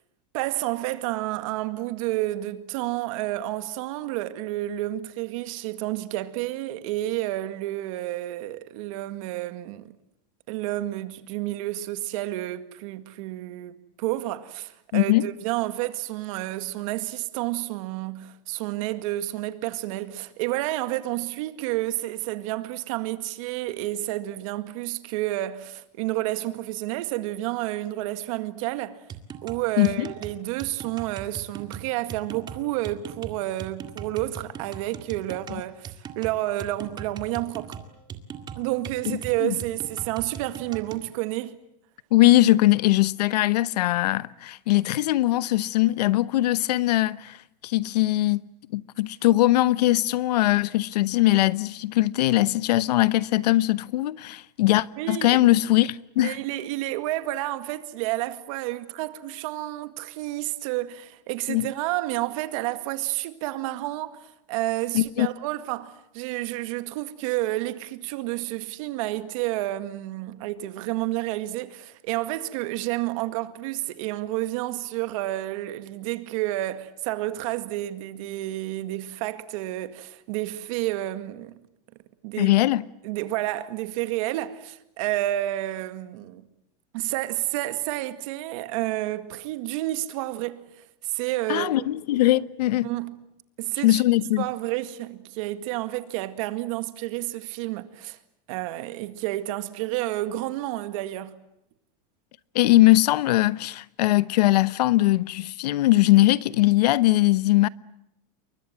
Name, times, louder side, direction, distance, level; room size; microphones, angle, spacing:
voice 1, 0.3-9.9 10.5-29.0 29.4-37.8 38.6-41.6 55.0-55.4 56.2-81.6 82.2-82.5 83.0-86.5 86.9-91.9 92.8-93.2 93.6-94.0 94.4-98.2 98.5-101.4, right 16 dB, 55° right, 2.0 m, -30 dB
voice 2, 14.9-15.3 29.8-30.1 39.1-39.5 42.1-47.4 47.6-56.4 61.5-61.7 64.9-65.3 82.4-82.8 91.5-92.9 93.8-94.4 102.5-107.7, left 17 dB, 80° left, 1.0 m, -21 dB
sound 1, 29.1-41.1, right 8 dB, 20° right, 2.0 m, -40 dB
29.0 x 23.5 x 7.6 m
supercardioid pair, 165°, 20 cm